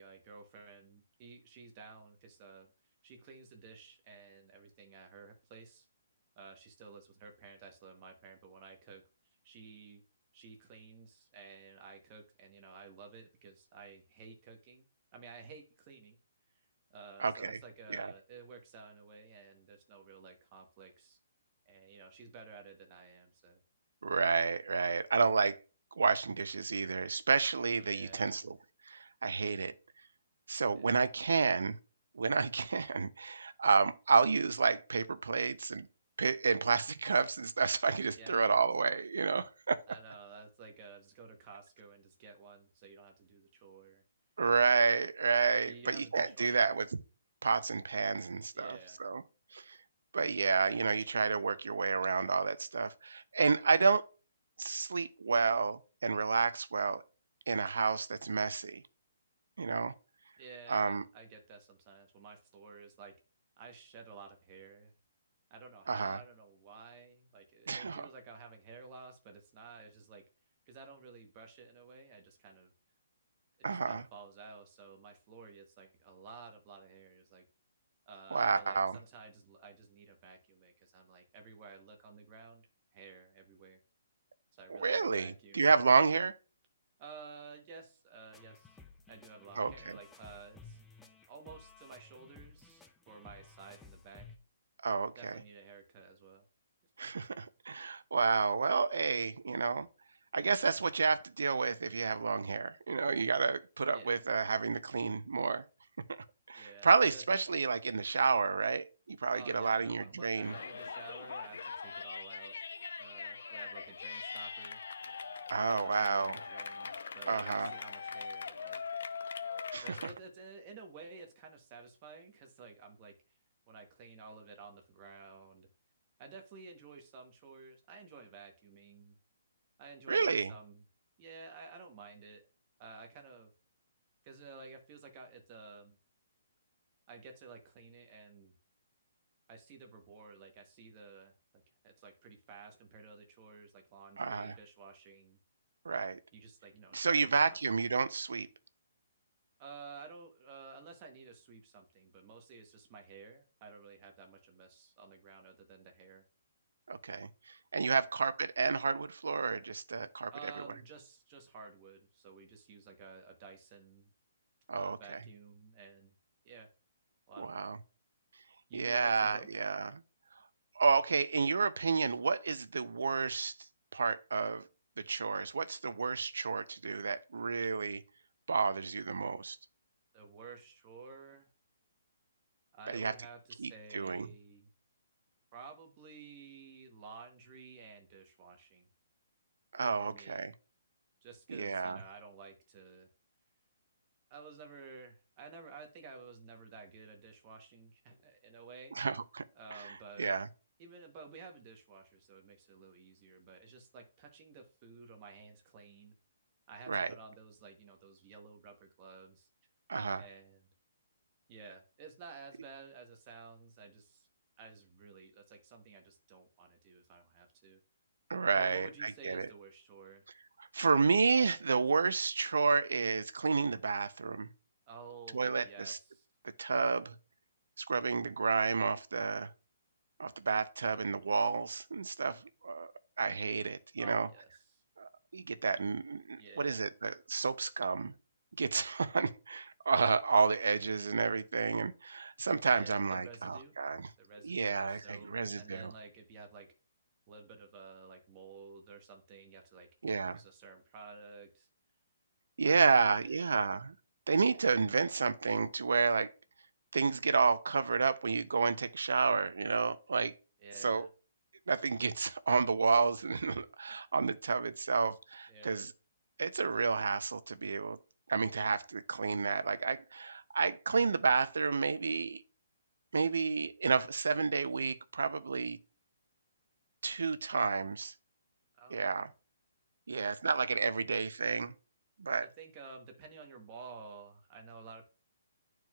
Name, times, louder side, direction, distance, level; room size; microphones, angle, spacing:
voice 1, 0.0-2.7 3.0-5.9 6.4-9.0 9.4-10.0 10.3-14.8 15.1-16.2 16.9-21.2 21.7-23.6 27.8-28.5 30.8-30.9 38.1-38.7 39.9-44.0 45.7-46.8 48.5-49.0 60.4-63.2 63.6-64.9 65.5-70.2 70.7-72.7 73.6-77.5 78.1-82.7 82.9-83.8 84.5-85.7 87.0-88.8 89.1-90.8 91.3-94.2 95.1-96.4 103.9-104.2 106.5-107.5 109.3-112.6 113.0-114.8 115.7-118.8 119.8-123.1 123.7-125.7 126.2-129.2 129.8-130.8 131.2-132.4 132.8-133.5 134.2-136.0 137.1-138.6 139.5-145.4 146.3-147.6 149.6-156.2 160.3-164.1 164.8-166.1 166.4-166.7 167.3-167.7 168.7-169.5 180.1-181.5 182.7-184.7 185.5-188.9 190.0-190.5 191.2-193.1 194.3-198.9 199.5-200.4 200.8-206.1 206.7-209.5 210.2-210.7 211.5-214.3 214.6-217.8 218.5-220.3 224.9-226.3 234.0-234.8 236.4-236.8 242.7-243.7 244.2-246.7 247.3-249.9 250.2-251.7 252.7-253.5 260.6-261.1 265.5-265.9 278.7-279.3 282.4-285.1, right 5 dB, 20° right, 0.9 m, -52 dB
voice 2, 17.2-17.6 17.9-18.1 24.0-25.6 26.0-28.6 28.9-29.7 30.5-31.8 32.1-35.9 36.2-39.8 44.4-46.9 47.4-49.2 49.5-49.8 50.1-54.0 54.6-57.0 57.5-58.8 59.6-59.9 60.7-61.0 65.9-66.2 67.7-68.1 73.6-74.0 78.3-79.0 84.7-86.3 89.6-89.7 94.8-95.4 97.0-99.9 100.3-105.6 106.1-106.2 106.5-110.5 115.5-116.4 117.3-117.7 119.7-119.8 130.1-130.5 144.2-144.5 145.9-146.2 146.9-148.5 156.9-157.3 157.7-160.5 164.7-165.2 167.4-167.8 168.7-170.0 170.8-173.5 173.9-174.6 175.0-178.0 178.5-179.6 182.9-183.1 183.6-184.3 189.7-190.5 191.5-192.0 199.0-199.4 200.2-200.5 206.9-207.1 209.9-210.2 218.3-219.5 220.7-224.5 225.3-226.0 226.6-227.1 227.8-229.5 230.2-232.9 233.2-234.3 235.0-238.1 238.6-244.1 244.4-245.9 250.0-250.4 252.6-253.9 254.3-256.3 256.9-260.3 260.8-261.1 261.7-265.9 266.4-268.0 268.3-272.4 273.1-275.8 277.0-278.1 278.9-279.3 280.1-281.7 282.2-282.5, right 5 dB, 80° right, 0.5 m, -30 dB
sound 1, 88.3-94.4, left 4 dB, 5° left, 0.4 m, -56 dB
Yell, 110.4-120.1, left 5 dB, 65° left, 0.6 m, -42 dB
10.5 x 4.5 x 2.3 m
hypercardioid pair, 175°, 0 cm